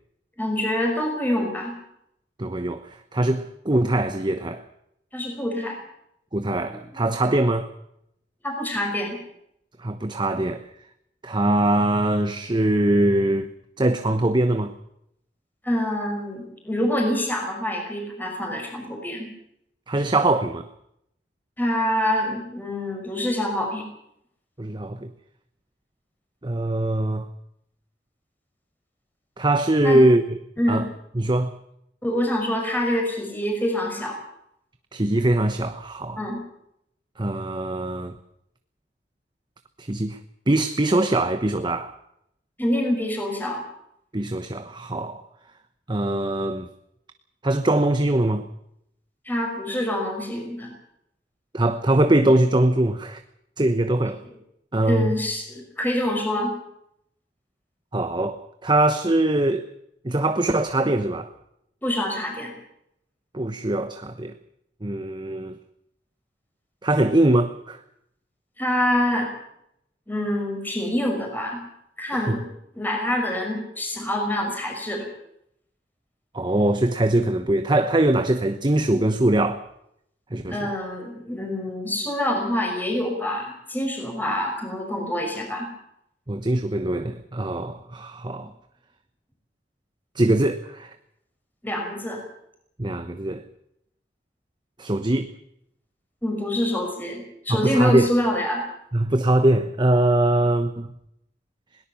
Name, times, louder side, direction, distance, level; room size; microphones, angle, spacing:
voice 1, 0.4-1.8 5.1-5.8 6.7-6.8 8.4-9.2 15.6-19.3 21.6-23.9 29.8-30.0 30.6-30.8 32.0-34.2 36.2-36.4 42.6-43.6 49.3-50.8 54.8-56.5 61.8-62.6 68.6-69.3 70.1-71.6 72.0-75.1 80.5-85.7 91.6-92.2 96.2-98.6, left 1 dB, 10° left, 5.7 m, -26 dB
voice 2, 2.4-4.6 6.3-7.7 9.8-10.6 11.2-13.5 13.8-14.7 19.9-20.7 24.6-25.1 26.4-27.3 29.4-30.4 30.7-30.9 31.2-31.5 34.9-36.2 37.2-38.2 39.8-40.2 40.5-41.9 44.1-45.2 45.9-46.7 47.4-48.4 51.5-53.2 53.6-54.2 54.7-55.1 57.9-58.4 58.6-59.7 60.0-61.3 63.3-64.3 64.8-65.6 66.8-67.8 72.3-72.4 76.3-79.6 80.3-80.7 86.3-88.5 90.1-90.9 92.8-93.4 94.8-95.3 97.5-98.1 98.9-100.9, right 1 dB, 25° right, 1.1 m, -22 dB
21.0 x 18.5 x 7.1 m
head